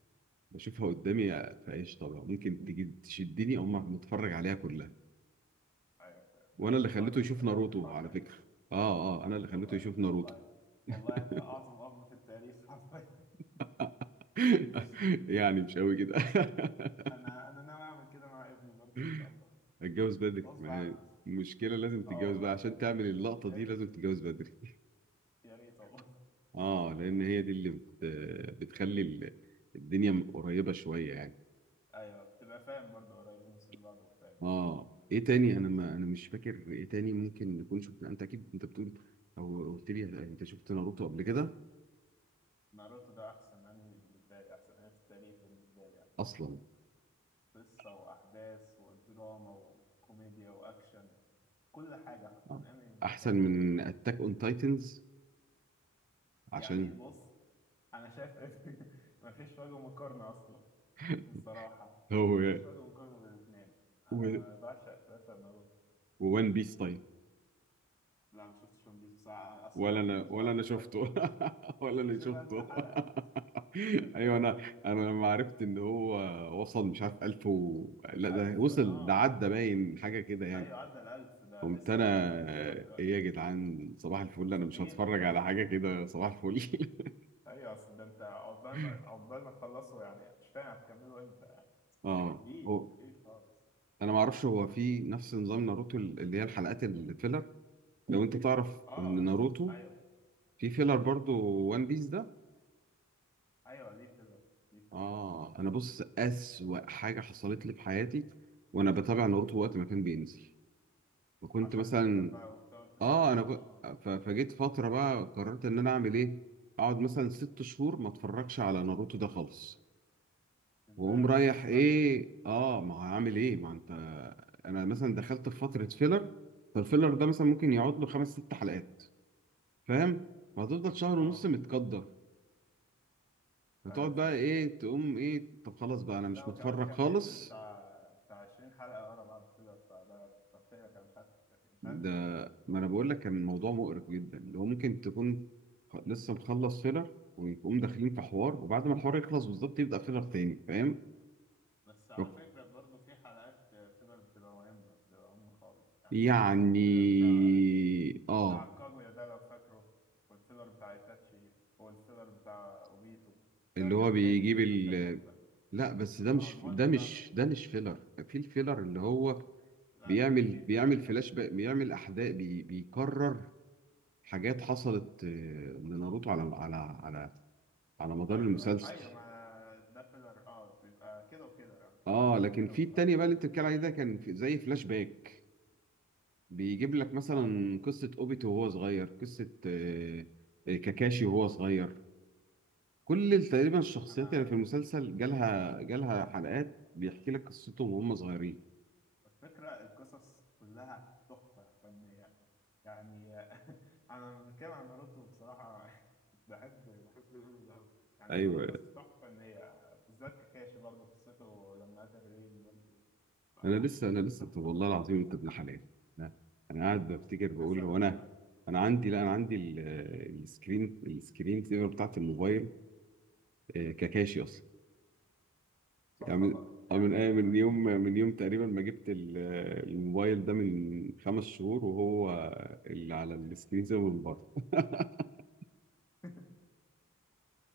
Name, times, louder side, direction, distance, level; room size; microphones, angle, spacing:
voice 1, 0.5-4.9 6.6-8.1 8.7-10.3 10.9-11.0 11.3-11.4 13.8-13.9 14.4-17.1 19.0-19.3 19.8-20.9 21.3-24.7 26.5-29.3 29.7-31.3 34.4-39.0 39.4-41.5 46.2-46.6 52.5-52.6 53.0-55.0 56.5-56.9 61.0-61.4 62.1-62.6 64.1-64.4 66.2-67.0 69.8-72.8 73.7-80.6 81.6-87.1 88.7-88.9 92.0-92.4 92.7-92.8 94.0-97.5 98.1-99.7 100.6-102.3 104.9-108.3 108.7-110.3 111.5-112.4 113.0-116.4 116.8-119.7 121.0-124.3 124.6-126.3 126.7-128.9 129.9-130.2 130.6-132.1 133.8-137.5 141.8-145.5 145.9-147.1 147.4-151.0 152.2-152.3 156.1-158.6 163.8-165.2 165.7-169.4 170.1-173.5 174.3-177.3 178.0-178.9 182.1-185.3 186.5-190.3 190.7-191.9 193.1-198.6 208.3-208.8 213.6-215.8 216.2-216.3 216.7-218.2 218.7-222.7 223.7-224.6 226.3-226.6 226.9-234.4 234.7-235.3, right 4 dB, 40° right, 0.4 m, -32 dB
voice 2, 6.0-6.5 7.0-8.2 9.4-10.4 10.9-13.1 17.1-19.5 20.4-21.1 22.1-22.9 23.4-23.8 25.4-26.1 26.5-26.6 31.9-34.4 42.7-46.1 47.5-49.8 50.1-51.2 51.7-53.4 56.5-57.2 57.9-60.6 61.3-62.0 62.3-63.7 64.1-65.7 68.3-71.2 72.0-73.0 74.0-74.6 78.2-79.3 80.5-83.0 84.4-85.4 87.5-91.6 92.4-93.5 98.9-99.2 99.7-99.9 103.6-104.4 104.7-105.1 111.6-113.8 120.9-121.3 121.7-122.0 131.2-131.4 133.9-134.4 136.3-141.3 141.6-142.5 151.9-157.6 158.5-159.8 160.3-161.5 161.8-163.4 163.8-164.4 164.9-165.3 166.3-167.1 170.0-171.6 178.3-183.3 187.3-187.5 194.1-194.5 199.4-201.0 201.3-202.3 202.8-206.0 206.5-207.9 208.2-213.0 213.6-214.0 214.4-214.5 217.6-218.3 226.2-227.6 236.2-236.4, left 1 dB, 15° left, 2.0 m, -52 dB
23.0 x 19.5 x 2.8 m
head